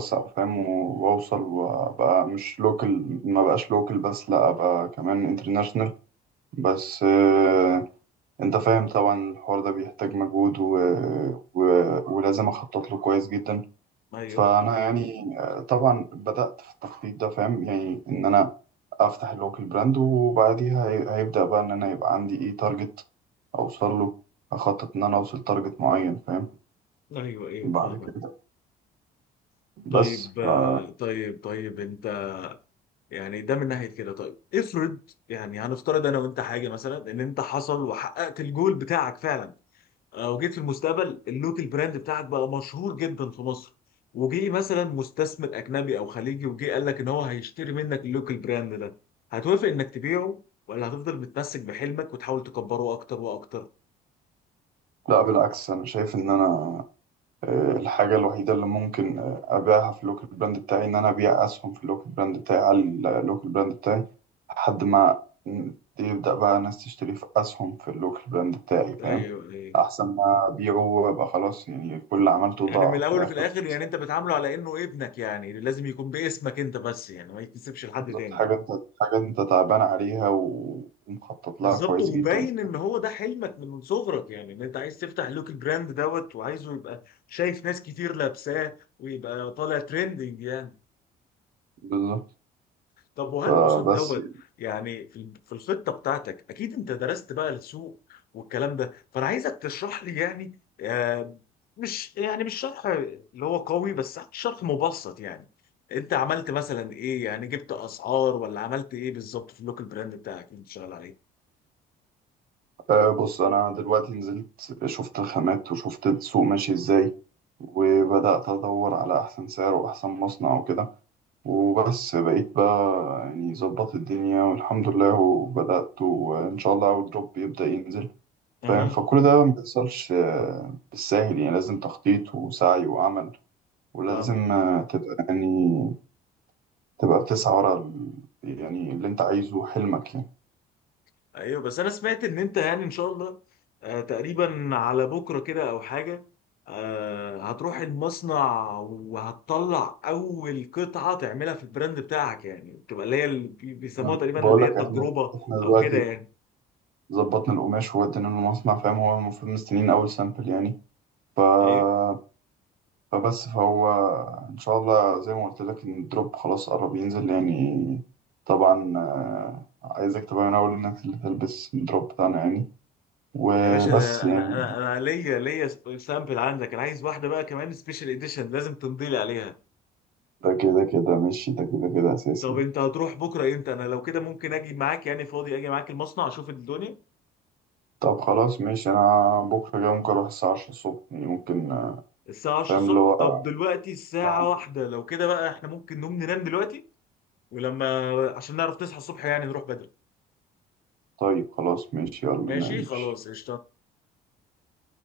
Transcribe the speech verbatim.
أو فاهم و- وأوصل وأبقى مش لوكال، ما بقاش لوكال بس لأ أبقى كمان انترناشونال. بس آه، أنت فاهم طبعا الحوار ده بيحتاج مجهود و... و... ولازم أخطط له كويس جدا. ايوه. فأنا يعني آه، طبعا بدأت في التخطيط ده، فاهم يعني إن أنا أفتح اللوكال براند، وبعديها هي- هيبدأ بقى إن أنا يبقى عندي إيه تارجت أوصل له، أخطط إن أنا أوصل تارجت معين، فاهم. ايوه ايوه بعد فاهمك. كده بس طيب ف... آه، طيب طيب انت، يعني ده من ناحيه كده. طيب افرض، يعني هنفترض انا وانت حاجه مثلا، ان انت حصل وحققت الجول بتاعك فعلا، آه، وجيت في المستقبل اللوكال براند بتاعك بقى مشهور جدا في مصر، وجي مثلا مستثمر اجنبي او خليجي وجي قال لك ان هو هيشتري منك اللوكال براند ده، هتوافق انك تبيعه، ولا هتفضل متمسك بحلمك وتحاول تكبره اكتر واكتر؟ لا بالعكس، أنا شايف إن أنا آه، الحاجة الوحيدة اللي ممكن آه، أبيعها في اللوكال براند بتاعي إن أنا أبيع أسهم في اللوكال براند بتاعي على اللوكال براند بتاعي، لحد ما يبدأ بقى ناس تشتري في أسهم في اللوكال براند بتاعي، فاهم. ايوه ايوه. أحسن ما أبيعه وأبقى خلاص يعني كل اللي عملته يعني من ضاع في الاول وفي الآخر. الاخر، يعني انت بتعامله على انه ابنك، يعني لازم يكون باسمك انت بس، يعني ما يتنسبش لحد بالظبط، تاني. حاجة أنت حاجة أنت تعبان عليها و- ومخطط لها بالظبط، كويس جدا. وباين ان هو ده حلمك من صغرك، يعني ان انت عايز تفتح لوكال براند دوت، وعايزه يبقى شايف ناس كتير لابساه ويبقى طالع ترندنج يعني. بالظبط. طب وهل قصاد فبس دوت، يعني في في الخطه بتاعتك اكيد انت درست بقى السوق والكلام ده، فانا عايزك تشرح لي يعني، آه، مش يعني مش شرح اللي هو قوي، بس شرح مبسط يعني. انت عملت مثلا ايه؟ يعني جبت اسعار ولا عملت ايه بالظبط في اللوكال براند بتاعك اللي انت شغال عليه؟ آه، بص أنا دلوقتي نزلت شفت الخامات وشفت السوق ماشي إزاي، وبدأت أدور على أحسن سعر وأحسن مصنع وكده، وبس بقيت بقى يعني ظبط الدنيا والحمد لله، وبدأت وإن شاء الله أول دروب يبدأ ينزل، فاهم. اها. فكل ده ما بيحصلش آه، بالساهل، يعني لازم تخطيط وسعي وعمل، فاهمك. ولازم آه، تبقى يعني تبقى بتسعى ورا ال- يعني اللي أنت عايزه حلمك يعني. ايوه، بس انا سمعت ان انت يعني ان شاء الله، آه تقريبا على بكره كده او حاجه، آه هتروح المصنع وهتطلع اول قطعه تعملها في البراند بتاعك، يعني تبقى اللي هي اللي بي- بيسموها تقريبا اللي بقول هي لك إحنا التجربه إحنا او كده دلوقتي يعني. ظبطنا القماش وودينا له المصنع، فاهم. هو المفروض مستنيين أول سامبل يعني. ف ايوه. فبس فهو ان شاء الله زي ما قلت لك ان الدروب خلاص قرب ينزل يعني. طبعا آه، عايزك تبقى من اول الناس اللي تلبس الدروب بتاعنا يعني، يا باشا، وبس ده انا يعني. انا انا ليا ليا سامبل عندك، انا عايز واحده بقى كمان سبيشال اديشن لازم تمضي لي عليها. ده كده كده ماشي، ده كده كده طب اساسي. انت هتروح بكره امتى؟ انا لو كده ممكن اجي معاك، يعني فاضي اجي معاك المصنع اشوف الدنيا. طب خلاص ماشي، انا بكره جاي ممكن اروح الساعه عشرة الصبح يعني، ممكن آه، الساعة عشرة فاهم اللي الصبح؟ طب هو. دلوقتي الساعة واحدة، لو كده بقى احنا ممكن نقوم ننام دلوقتي، ولما عشان نعرف تصحى الصبح يعني نروح بدري. طيب خلاص ماشي، يلا ننام ماشي ماشي. خلاص قشطة.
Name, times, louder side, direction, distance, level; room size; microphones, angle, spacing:
voice 1, 0.0-5.9 6.5-7.9 8.4-13.6 14.4-18.5 19.0-22.9 23.5-24.1 24.5-26.5 27.6-28.3 29.8-30.8 55.1-56.8 57.4-64.1 64.6-65.2 65.5-69.2 69.7-73.3 78.3-82.5 91.8-92.2 93.5-94.3 112.9-117.1 117.6-120.9 121.4-128.1 128.7-133.3 133.9-136.0 137.0-140.3 154.0-155.1 155.5-156.0 157.1-160.8 161.4-162.2 163.1-168.0 168.5-172.7 173.3-174.7 180.4-182.6 188.0-192.0 192.7-193.4 194.2-194.4 201.2-203.1, right 7 dB, 60° right, 1.1 m, -24 dB
voice 2, 14.1-14.4 27.1-28.1 29.9-32.6 33.1-35.0 35.3-39.5 40.1-43.7 44.1-48.9 49.3-50.4 50.7-53.7 69.0-69.7 72.7-78.4 81.6-87.0 87.3-88.7 89.0-90.7 93.2-94.2 94.6-101.4 101.8-105.5 105.9-111.1 128.6-128.9 134.1-134.4 141.3-143.4 143.8-146.2 146.7-155.3 155.6-156.2 161.6-161.8 173.6-179.6 182.4-187.0 192.3-196.8 197.5-199.9 202.3-203.6, left 9 dB, 60° left, 1.1 m, -29 dB
8.9 x 5.4 x 4.8 m
cardioid pair, 110°, 17 cm